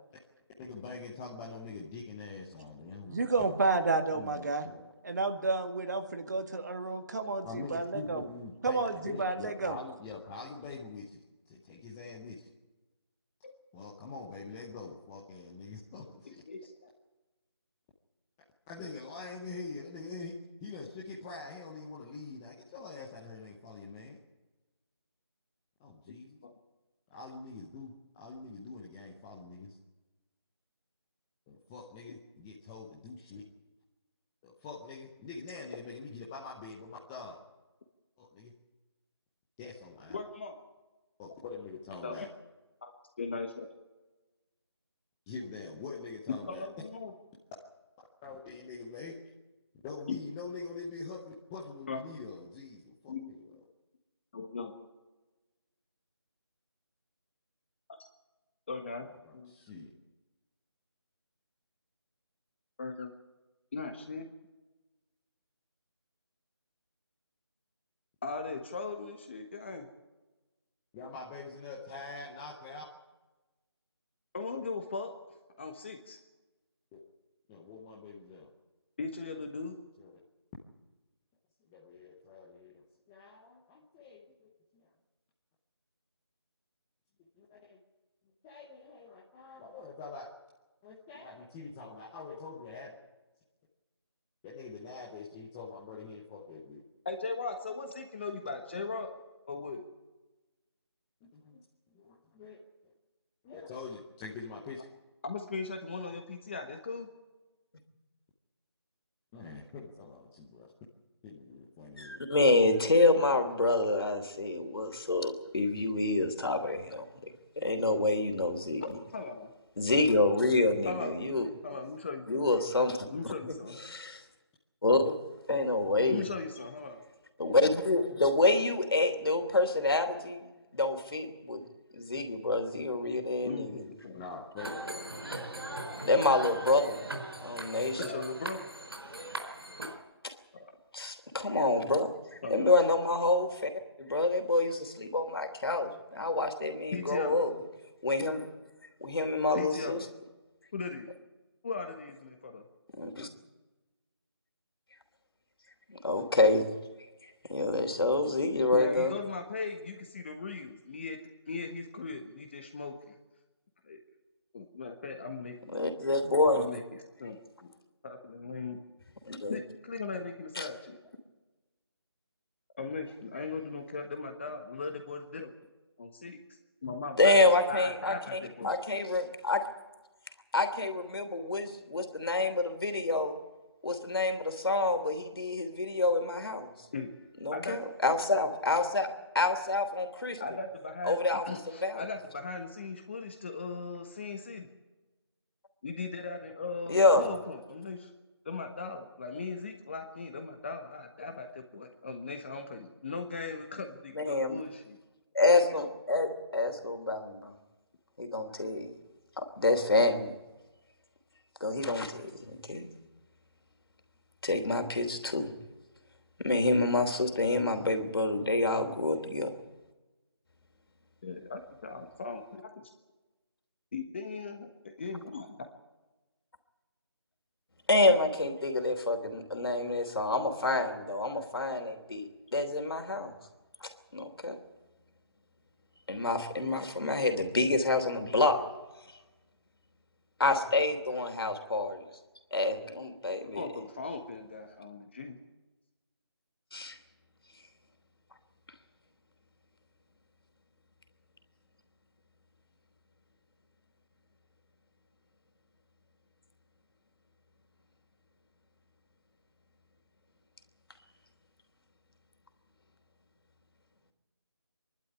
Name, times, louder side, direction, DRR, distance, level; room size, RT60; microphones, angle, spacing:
voice 1, 0.6-3.2 4.1-4.9 7.4-12.5 13.7-16.4 18.7-20.3 20.6-24.2 25.8-26.4 27.1-29.8 31.5-33.4 34.4-37.4 38.2-38.5 39.6-40.2 41.2-42.3 45.3-46.7 48.2-49.2 49.8-53.5 59.2-59.9 70.9-72.9 76.9-77.0 77.5-78.5 80.0-80.1 81.7-84.9 87.4-87.8 88.4-90.3 90.8-92.9 94.4-96.8 101.3-101.6 101.9-102.6 102.8-102.9 103.4-104.9 109.3-110.7 111.2-112.2 121.7-121.8 134.1-134.8, left 4 dB, 5° left, -3 dB, 0.7 m, -44 dB
voice 2, 3.1-4.7 5.0-8.2 8.6-9.8, right 3 dB, 40° right, 7 dB, 2.0 m, -31 dB
voice 3, 40.1-40.5 42.0-42.3 42.8-42.9 43.2-43.7 46.5-47.1 50.1-50.2 51.9-52.0 53.1-53.3 54.3-54.7 58.7-59.1 59.3-59.5 62.8-63.1 63.7-64.3 68.2-69.9 74.3-75.1 75.6-76.2 79.0-79.8 97.0-99.1 99.5-99.8 105.2-107.1 119.1-119.5 120.8-121.1 121.6-122.3 123.1-123.8 126.0-127.0 133.4-134.2 138.0-138.7 140.6-140.7 142.4-142.7 146.9-147.4 149.5-150.1 150.7-151.1 151.6-152.6 158.7-161.2 161.5-163.1 163.8-164.0 164.5-165.6 166.5-167.7 168.0-168.8 169.5-171.0 172.8-175.5 176.0-176.4 176.8-177.4 177.7-178.7 186.9-187.1 187.5-187.8 190.4-194.7 195.8-198.1 198.4-205.0 221.2-222.9 223.9-224.7 225.0-225.6 243.5-245.4, left 4 dB, 25° left, 5 dB, 1.3 m, -38 dB
voice 4, 112.0-118.8 119.8-121.5 122.3-123.5 123.8-124.2 124.8-125.2 125.5-126.2 127.4-130.5 130.7-131.6 131.9-133.8 136.0-137.0 137.4-138.0 140.2-140.3 140.9-143.7 144.0-147.5 148.0-148.5 149.0-150.0 153.0-153.3 155.9-156.7 157.2-159.1 165.7-166.6 169.2-169.6 170.5-170.7 176.8-179.6 180.5-183.3 183.8-186.7 187.4-190.4 191.0-192.0 196.9-197.3 204.1-204.6 205.3-207.5 208.2-208.9 209.4-210.3 211.6-212.9 214.4-215.5 216.4-219.5 227.9-233.3 233.8-234.6 236.1-238.6 240.4-242.0 242.5-243.7 246.7-247.0, left 2 dB, 60° left, 6 dB, 3.2 m, -28 dB
sound 1, 134.6-140.0, right 1 dB, 65° right, 4.4 m, -40 dB
25.0 x 12.0 x 9.7 m, 1.1 s
figure-of-eight pair, 165°, 14 cm